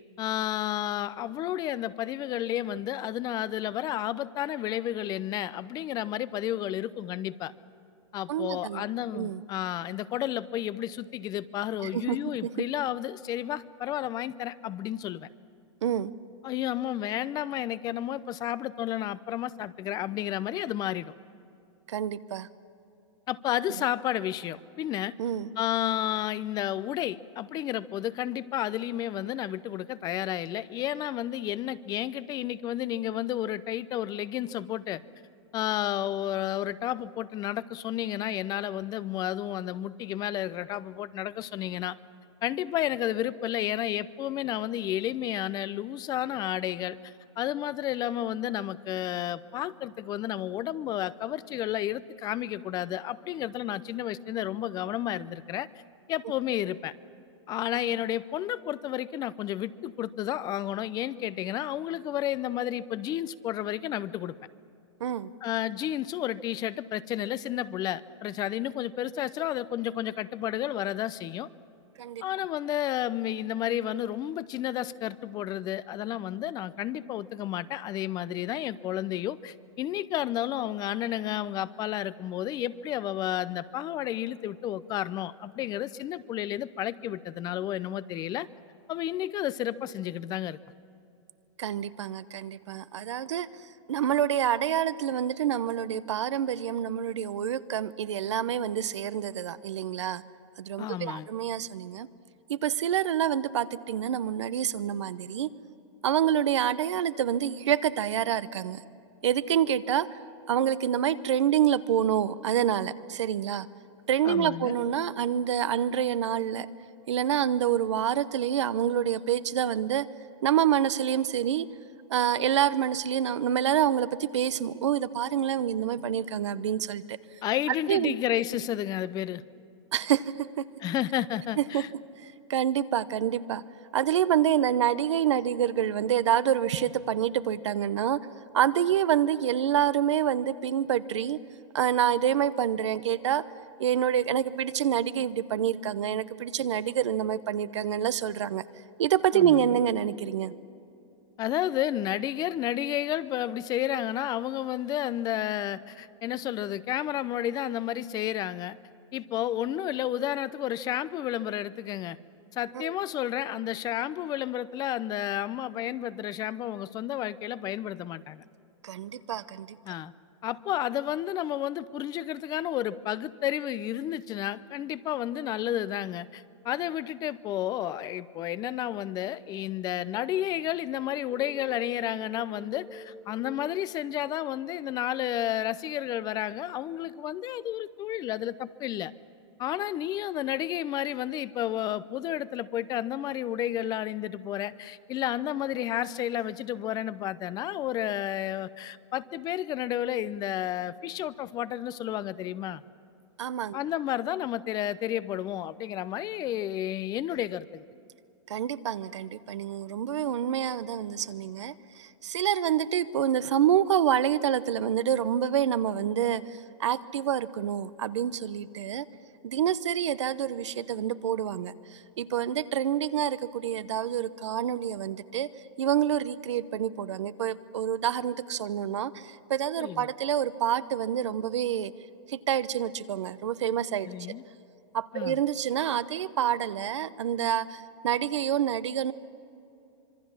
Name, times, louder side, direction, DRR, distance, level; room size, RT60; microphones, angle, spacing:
voice 1, 0.2-7.5 8.1-15.3 16.4-21.1 23.3-25.1 25.6-35.0 35.5-42.0 42.4-55.7 56.1-56.9 57.5-64.3 65.4-71.5 72.2-88.5 88.9-90.6 100.8-101.3 114.2-114.8 127.4-129.4 130.8-131.9 149.3-149.6 151.4-158.8 159.1-162.2 162.5-168.4 169.8-170.1 170.4-189.1 189.6-202.8 203.7-207.8 229.8-230.1 234.1-234.4 235.1-235.4, left 12 dB, 25° left, 18 dB, 0.6 m, -31 dB
voice 2, 8.3-8.8 9.1-9.4 11.8-12.2 12.4-12.5 15.8-16.1 21.9-22.5 25.2-25.5 65.0-65.3 72.0-72.2 91.6-93.5 93.9-100.2 100.6-102.1 102.5-105.5 106.0-108.8 109.2-110.1 110.5-113.7 114.1-116.7 117.1-120.1 120.4-121.7 122.1-127.2 127.9-128.2 129.9-130.5 131.6-131.8 132.2-133.6 133.9-138.2 138.5-141.4 141.7-143.4 143.8-148.6 149.0-150.5 162.7-162.9 168.8-169.8 203.4-203.8 208.5-219.0 219.4-225.5 225.8-231.9 232.3-234.1 234.9-239.1, right 10 dB, 80° right, 15 dB, 0.9 m, -27 dB
sound 1, 181.3-184.5, equal, ahead, 1.5 m, -49 dB
26.0 x 23.5 x 7.3 m, 2.7 s
hypercardioid pair, 140°, 15 cm